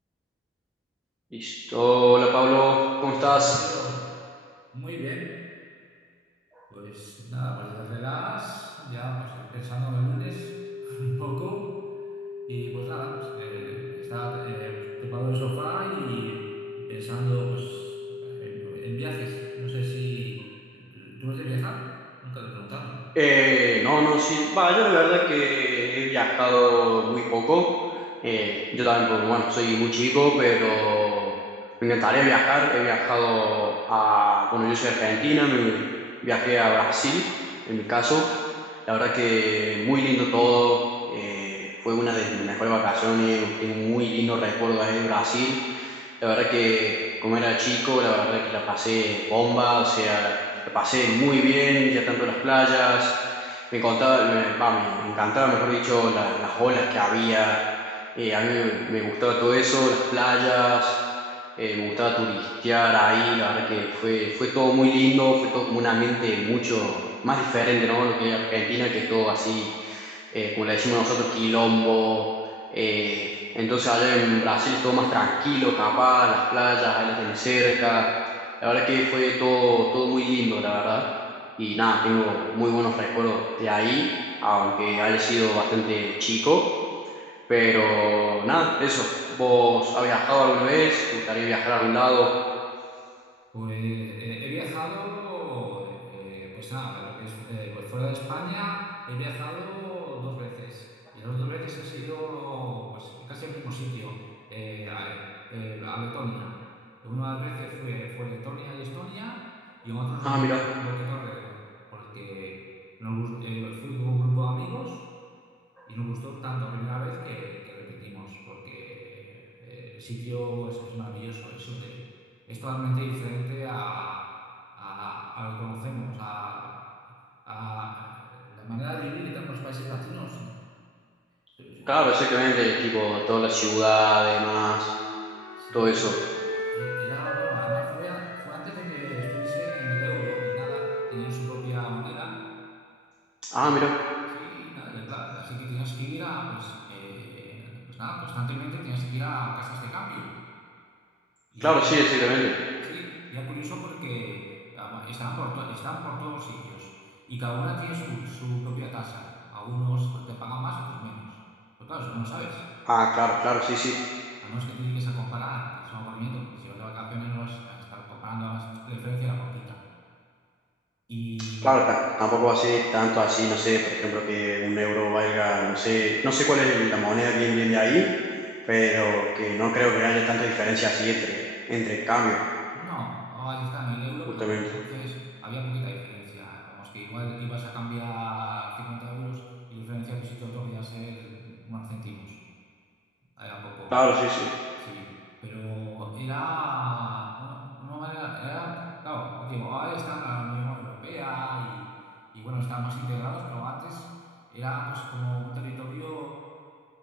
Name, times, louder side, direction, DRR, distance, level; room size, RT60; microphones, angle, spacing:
voice 1, 1.3-3.6 23.2-31.4 31.8-35.8 36.2-37.2 37.7-38.2 38.9-40.8 41.1-46.9 47.2-50.4 50.7-60.9 61.6-72.3 72.7-78.1 78.6-81.0 81.6-84.1 84.4-86.6 87.2-92.3 110.2-110.6 131.9-134.9 135.7-136.2 143.5-143.9 151.6-152.6 162.9-164.0 171.6-178.4 178.7-182.4 184.4-184.7 193.9-194.5, equal, 5° right, -4 dB, 0.4 m, -22 dB
voice 2, 3.2-4.1 4.7-5.3 6.7-10.5 10.8-11.7 12.5-16.5 16.8-20.4 20.7-21.9 22.2-23.1 93.5-100.9 101.1-105.2 105.5-106.6 107.0-109.5 109.8-111.6 111.9-112.6 113.0-115.0 115.9-122.0 122.5-124.3 124.8-126.8 127.0-127.1 127.5-130.6 131.6-132.1 135.6-136.1 136.7-142.4 143.6-143.7 144.3-150.3 151.5-152.0 152.8-156.9 157.3-161.4 161.8-162.7 164.4-169.8 171.1-171.8 182.7-192.4 193.4-193.9 194.8-195.1 195.4-201.9 202.3-204.1 204.5-206.3, right 1 dB, 20° right, -1 dB, 0.8 m, -34 dB
sound 1, 10.2-20.2, left 4 dB, 60° right, 1.4 m, -38 dB
Wind instrument woodwind instrument, 134.9-142.6, left 1 dB, 65° left, 0.8 m, -33 dB
6.1 x 5.0 x 4.8 m, 2.1 s
head